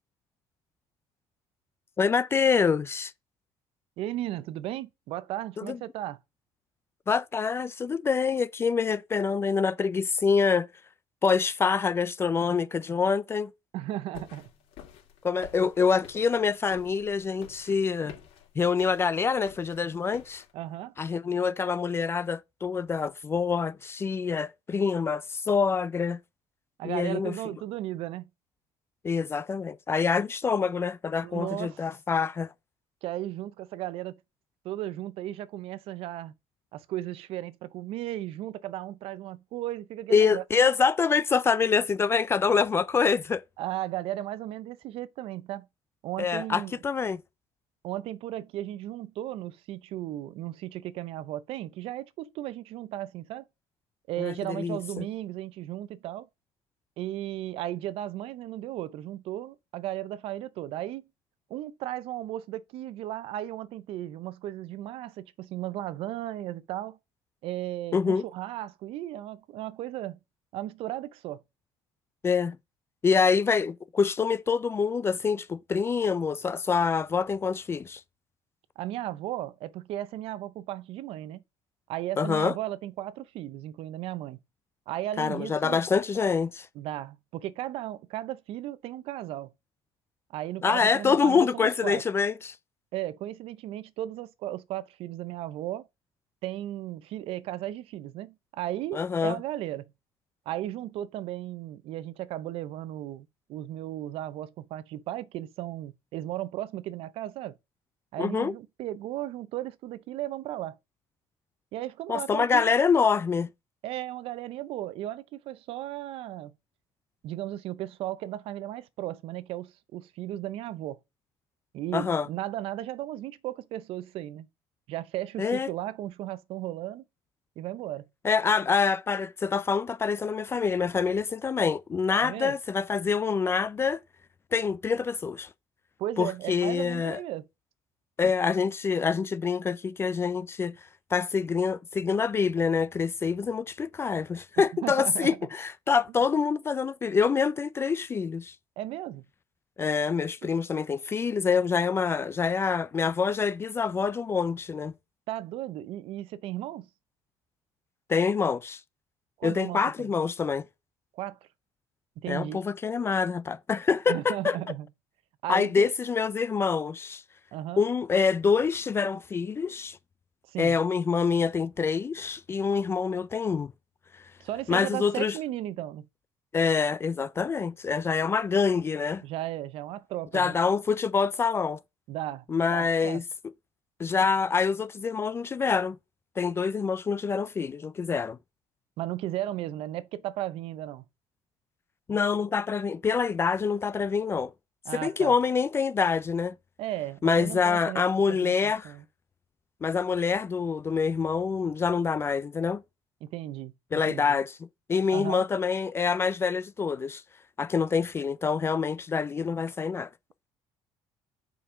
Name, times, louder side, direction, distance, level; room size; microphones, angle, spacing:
voice 1, 2.0-3.1 5.6-5.8 7.1-10.7 11.2-13.5 15.2-18.1 18.6-20.4 21.0-26.2 26.8-27.3 29.0-32.5 40.1-43.4 46.2-47.2 54.2-55.0 67.9-68.2 72.2-72.6 73.0-78.0 82.2-82.5 85.2-86.7 90.6-92.6 98.9-99.4 108.2-108.5 112.1-113.5 121.9-122.3 125.4-125.7 128.2-134.0 134.5-135.5 136.2-137.2 138.2-140.7 141.1-148.5 149.8-154.9 158.1-158.8 159.4-160.6 162.3-164.6 165.5-167.2 167.8-170.0 170.6-173.7 174.7-175.4 176.5-179.2 180.3-181.8 182.5-183.2 184.0-186.0 186.4-188.4 192.1-194.5 194.9-196.5 197.2-198.9 199.8-202.8 203.9-204.6 204.9-207.2 207.6-210.1, left 5 dB, 25° left, 0.4 m, -26 dB
voice 2, 4.0-6.2 13.7-14.5 20.5-20.9 26.8-28.3 31.2-31.8 33.0-34.2 34.6-36.3 36.7-40.4 43.6-45.7 46.0-46.8 47.8-53.4 54.1-56.3 57.0-61.0 61.5-67.0 67.4-70.2 70.5-71.4 78.8-81.4 81.9-84.4 84.9-85.8 86.8-89.5 90.3-92.0 92.9-95.9 96.4-99.9 100.5-107.6 108.1-110.8 111.7-112.7 113.8-116.5 117.2-121.0 121.7-124.5 124.9-127.0 127.6-128.1 132.2-132.6 136.0-137.5 144.6-145.3 148.8-149.3 155.3-156.9 159.4-160.1 161.1-161.4 162.2-162.6 164.1-164.9 165.4-165.9 167.5-167.8 170.5-170.8 174.4-176.1 179.2-180.6 182.1-182.4 182.7-183.2 189.0-191.1 194.9-195.4 196.8-199.0 203.2-203.7 204.1-204.4 205.1-205.4, right 14 dB, 70° right, 0.7 m, -35 dB
sound 1, 14.1-20.5, left 9 dB, 80° left, 2.8 m, -50 dB
7.0 x 5.4 x 4.9 m
cardioid pair, 145°, 10 cm